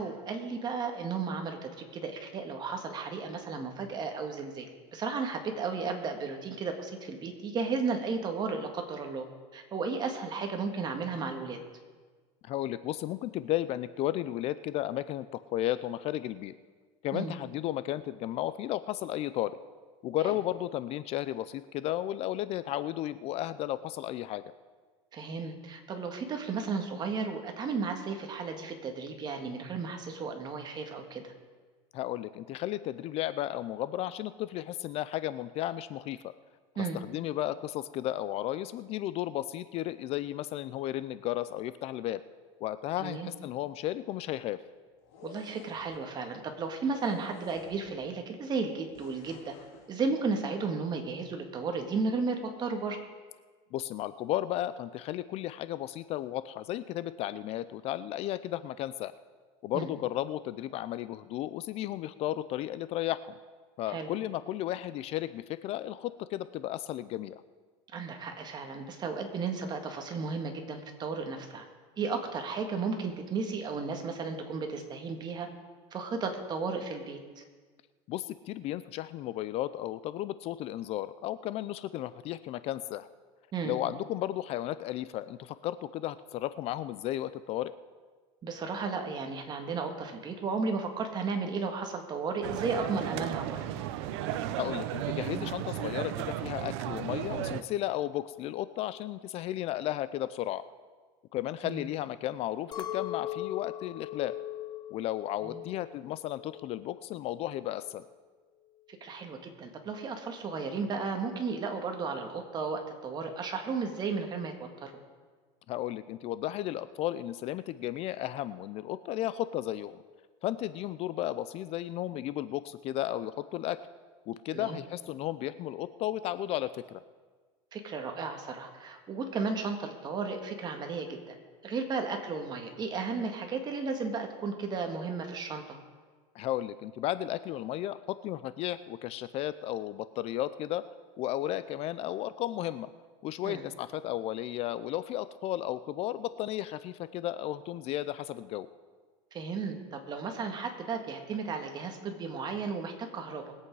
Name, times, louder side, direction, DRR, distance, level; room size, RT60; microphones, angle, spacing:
voice 1, 0.0-9.3 9.5-11.6 17.1-17.4 20.2-20.4 25.1-31.3 36.8-37.0 43.0-43.3 45.2-49.5 49.9-53.0 59.7-59.9 63.9-64.1 67.9-71.7 72.0-75.5 75.9-77.4 83.5-83.8 88.4-93.6 101.6-101.9 105.4-105.7 109.0-114.5 114.8-114.9 124.5-124.8 127.7-131.4 131.6-135.8 143.4-143.6 149.3-153.5, right 4 dB, 30° right, 4 dB, 1.7 m, -34 dB
voice 2, 12.4-16.5 17.0-19.6 20.0-24.4 31.9-36.3 36.8-42.2 42.6-44.6 53.7-59.1 59.6-63.2 63.8-67.4 78.1-83.1 83.6-87.7 94.5-100.6 101.3-104.4 104.9-108.0 115.7-120.0 120.4-123.8 124.3-127.0 136.3-140.8 141.2-142.9 143.2-148.7, left 13 dB, 45° left, 15 dB, 0.4 m, -34 dB
sound 1, 45.0-46.0 46.9-48.0 48.9-49.9, left 5 dB, 90° left, 3.6 m, -51 dB
sound 2, 92.4-97.6, right 12 dB, 80° right, 0.7 m, -34 dB
Chink clink, 102.7-107.1 107.5-108.1, left 13 dB, 30° left, 0.9 m, -40 dB
21.5 x 8.4 x 4.8 m, 1.4 s
cardioid pair, 140°, 14 cm